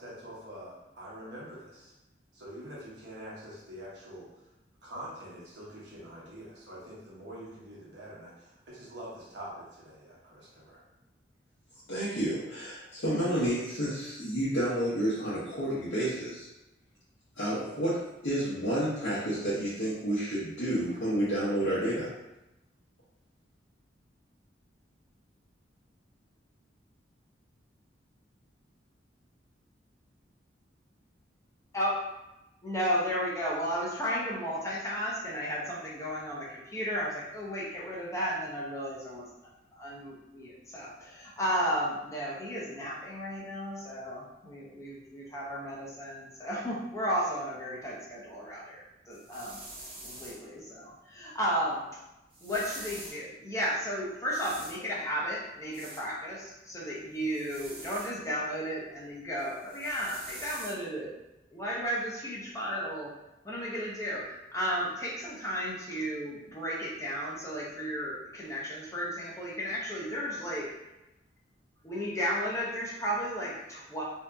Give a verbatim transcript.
Sets off a, I remember this. So even if you can't access the actual content, it still gives you an idea. So I think the more you can do, the better. And I, I just love this topic today, uh, Christopher. Thank you. So Melanie, since you download yours on a quarterly basis, uh, what is one practice that you think we should do when we download our data? Oh, no, there we go. Well, I was trying to multitask and I had something going on the computer. I was like, oh, wait, get rid of that. And then I realized I wasn't unmuted. So, um, no, he is napping right now. So we, we've, we've had our medicine. So we're also on a very tight schedule around here um, lately. So, um, what should they do? Yeah, so first off, make it a habit, make it a practice so that you don't just download it and then go, oh, yeah, I downloaded it. Why do I have this huge file? What am I going to do? Um, take some time to break it down. So like for your connections, for example, you can actually, there's like, when you download it, there's probably like twelve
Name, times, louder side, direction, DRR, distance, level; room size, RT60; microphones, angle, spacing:
voice 1, 0.0-1.9 2.3-4.3 4.8-10.8, equal, 70° right, -6 dB, 1.0 m, -45 dB
voice 2, 11.9-16.5 17.4-18.0 18.2-22.1, right 1 dB, 85° left, -11 dB, 0.8 m, -30 dB
voice 3, 32.6-39.3 39.8-49.6 50.0-51.8 52.4-61.1 61.5-63.1 63.4-70.7 71.8-74.0, equal, 15° left, -5 dB, 0.6 m, -34 dB
sound 1, 49.1-50.4 52.3-53.2 54.3-54.8 55.7-56.1 57.3-58.1 59.4-60.7, right 1 dB, 30° right, 0.6 m, -45 dB
2.7 x 2.5 x 2.2 m, 0.94 s
head